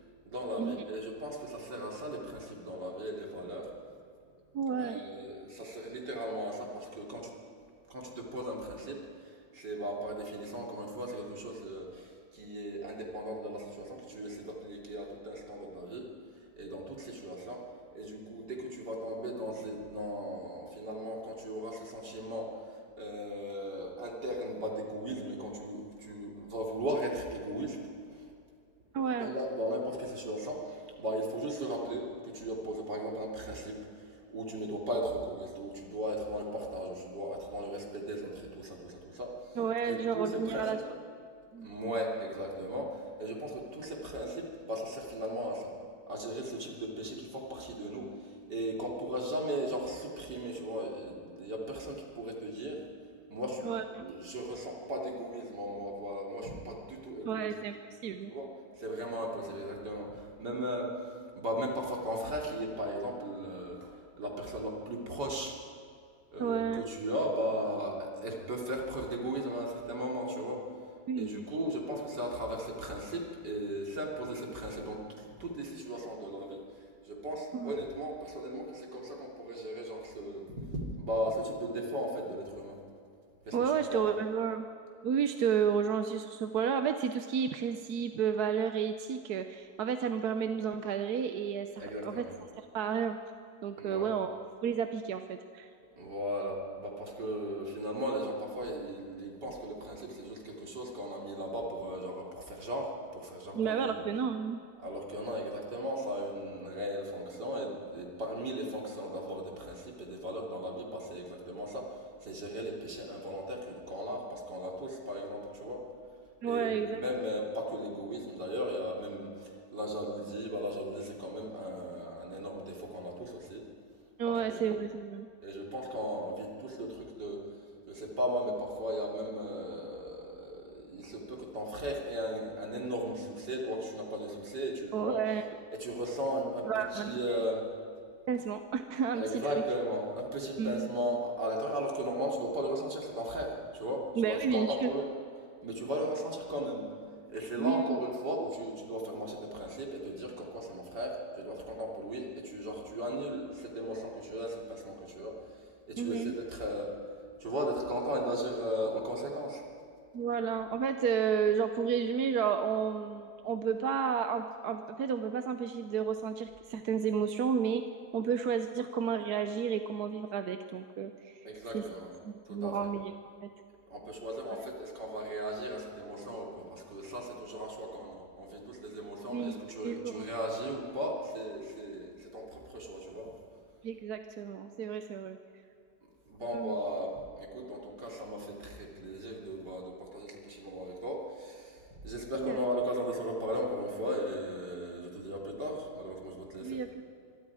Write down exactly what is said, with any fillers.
dans la vie. Et je pense que ça sert à ça, les principes dans la vie et les valeurs. Ouais. Euh, ça sert littéralement à ça parce que quand tu, quand tu te poses un principe, c'est bah, par définition, encore une fois, c'est quelque chose euh, qui est indépendant de la situation que tu essaies d'appliquer à tout instant de ta vie et dans toute situation. Et du coup, dès que tu vas tomber dans, dans finalement, quand tu auras ce sentiment euh, interne, pas d'égoïsme, mais quand tu, tu vas vouloir être égoïste, ouais. Là, dans n'importe quelle situation, bah, il faut juste se rappeler que tu as posé par exemple un principe où tu ne dois pas être égoïste, où tu dois être dans le partage, où tu dois être dans le respect des autres et tout ça, tout ça, tout ça. Ouais, je revenir à la suite. Ouais, exactement. Et je pense que tous ces principes, bah, ça sert finalement à ça, à gérer ce type de péché qui font partie de nous et qu'on ne pourra jamais genre, supprimer, tu vois. Il n'y a personne qui pourrait te dire, moi je ne ouais. ressens pas d'égoïsme en moi, voilà, moi je ne suis pas du tout égoïste. Ouais, c'est impossible. C'est vraiment impossible, exactement. Même, euh, bah, même parfois ton frère qui est par exemple euh, la personne la plus proche euh, ouais. que tu as, bah, elle peut faire preuve d'égoïsme à un certain moment, tu vois. Et du coup, je pense que c'est à travers ces principes et s'imposer ces principes dans toutes les situations de la vie. Je pense honnêtement, personnellement, que c'est comme ça qu'on pourrait gérer genre, ce, bah, ce type de défaut en fait, de l'être humain. Ouais, ouais, je te rejoins. Oui, je te rejoins aussi sur ce point-là. En fait, c'est tout ce qui est principes, valeurs et éthique. En fait, ça nous permet de nous encadrer et ça, en fait, ça ne sert pas à rien. Donc, euh, ouais, on faut les appliquer en fait. Voilà, bah, parce que finalement, les gens parfois ils, ils pensent que le principe c'est juste quelque chose qu'on a mis là-bas pour, genre, pour faire genre, pour faire genre. Mais alors que non. Alors que non, exactement, ça a une réelle fonction et, et parmi les fonctions d'avoir des principes et des valeurs dans la vie, bah, c'est exactement ça. C'est gérer les péchés involontaires qu'on a, parce qu'on a tous par exemple, tu vois. Ouais, exactement. Même euh, pas que l'égoïsme d'ailleurs, il y a même la jalousie, bah, la jalousie c'est quand même un, un énorme défaut qu'on a tous aussi. Ouais, c'est vrai, c'est vrai. Et je pense qu'on vit tous le truc de, je sais pas moi, mais parfois il y a même, euh, il se peut que ton frère ait un, un énorme succès, toi tu n'as pas de succès, et tu, ouais. et tu ressens un, un ouais. petit... Euh, pincement. un petit exactement, un petit pincement à l'intérieur, alors que normalement tu ne dois pas le ressentir, c'est ton frère, tu vois. Tu mais oui, bien sûr. Mais tu vas le ressentir quand même. Et c'est là encore une fois où tu, tu dois faire marcher tes principes et te dire comme quoi c'est mon frère, je dois être content pour lui, et tu, genre, tu annules cette émotion que tu as, cette passion que tu as, et tu mm-hmm. essaies d'être, euh, tu vois, d'être content et d'agir euh, en conséquence. Voilà, en fait, euh, genre pour résumer, genre on, on peut pas, en, en fait, on peut pas s'empêcher de ressentir certaines émotions, mais on peut choisir comment réagir et comment vivre avec, donc euh, exactement, c'est tout à fait. Meilleur, en fait. On peut choisir en fait est-ce qu'on va réagir à cette émotion ou pas, parce que ça c'est toujours un choix qu'on on vit tous les émotions, mais est-ce que tu, tu réagis ou pas, c'est ton propre choix, tu vois. Exactement, c'est vrai, c'est vrai. Bon bah écoute, en tout cas ça m'a fait très plaisir de, bah, de partager ce petit moment avec toi. J'espère qu'on aura l'occasion de se reparler encore une fois et je te dis à plus tard, alors que je dois te laisser. Oui,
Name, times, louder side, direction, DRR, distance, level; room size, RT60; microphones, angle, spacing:
voice 1, 0.3-3.8 4.7-7.3 7.9-17.7 17.9-27.8 28.1-28.3 29.2-40.8 41.6-45.7 46.1-52.8 53.3-53.7 54.0-57.5 58.3-58.5 58.8-65.6 66.3-70.7 71.1-82.8 83.5-84.1 91.8-92.4 93.8-94.1 96.0-104.0 104.8-115.8 116.4-123.7 124.3-124.8 125.4-135.2 135.7-137.7 139.1-145.1 145.6-146.9 147.3-156.9 157.4-159.6 171.4-172.1 172.5-172.8 173.9-183.3 186.3-196.8, equal, 85° right, -1 dB, 3.9 m, -37 dB
voice 2, 4.5-5.0 28.9-29.3 39.6-40.8 41.5-41.7 53.6-54.1 57.2-57.8 58.0-58.3 66.4-66.9 71.1-71.5 77.5-77.8 83.5-84.6 85.0-92.2 92.7-93.2 93.6-95.7 103.5-104.6 116.4-117.0 124.2-125.3 134.9-135.4 136.7-137.2 138.3-139.2 140.6-140.9 144.2-144.9 147.6-148.0 156.0-156.3 160.1-167.8 168.1-171.4 171.7-171.8 172.2-173.1 173.4-173.5 174.5-174.6 179.3-180.3 183.8-185.4 186.5-186.8 192.4-192.6 196.6-197.0, right 7 dB, 70° right, 7 dB, 1.3 m, -32 dB
25.0 x 23.5 x 4.9 m, 2.3 s
omnidirectional pair, 1.8 m